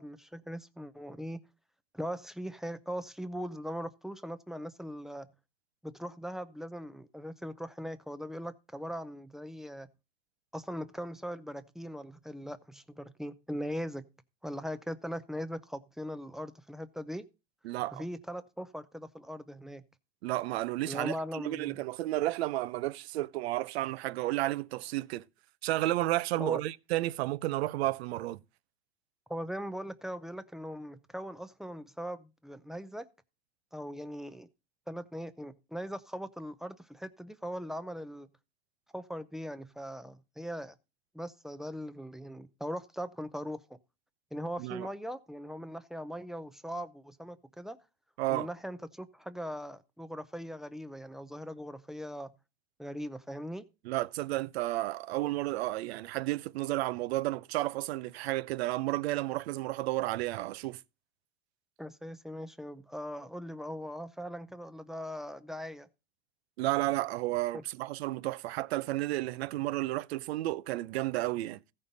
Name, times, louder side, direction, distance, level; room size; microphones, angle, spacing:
voice 1, 0.0-1.4 1.9-5.3 5.8-9.9 10.5-14.1 14.4-17.3 17.9-19.8 20.8-21.8 26.4-26.6 29.3-33.1 33.7-34.5 34.9-38.3 38.9-40.8 41.1-43.8 44.3-47.8 48.3-52.3 52.8-53.7 61.8-65.9 67.5-67.6, equal, ahead, 0.5 m, -40 dB
voice 2, 17.6-18.0 20.2-25.2 25.6-28.4 44.6-44.9 48.2-48.5 53.9-60.8 66.6-71.6, right 17 dB, 80° right, 0.7 m, -32 dB
15.5 x 5.5 x 4.0 m
supercardioid pair, 145°, 31 cm